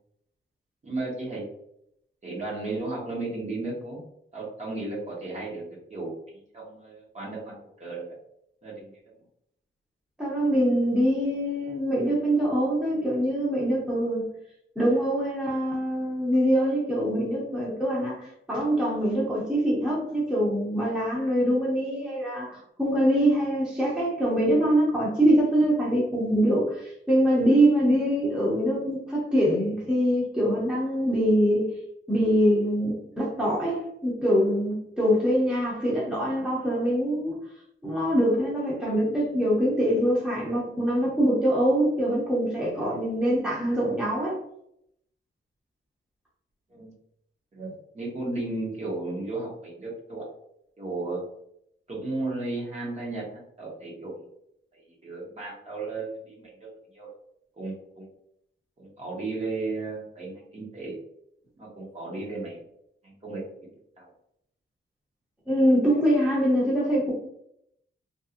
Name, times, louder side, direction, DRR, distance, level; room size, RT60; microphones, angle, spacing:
voice 1, 0.8-1.4 2.2-4.0 4.3-8.0 8.6-8.9 46.7-46.9 47.5-50.3 50.8-51.2 51.9-53.3 53.6-54.1 54.7-56.3 56.9-57.1 57.6-58.1 58.8-60.9 61.6-62.6 63.0-63.5 64.0-64.1, right 2 dB, 35° right, -4 dB, 0.9 m, -34 dB
voice 2, 10.2-14.2 14.8-31.7 32.1-37.4 37.8-44.4 65.5-67.1, equal, 5° right, -5 dB, 0.8 m, -24 dB
2.9 x 2.6 x 2.8 m, 0.74 s
wide cardioid pair, 175°, 21 cm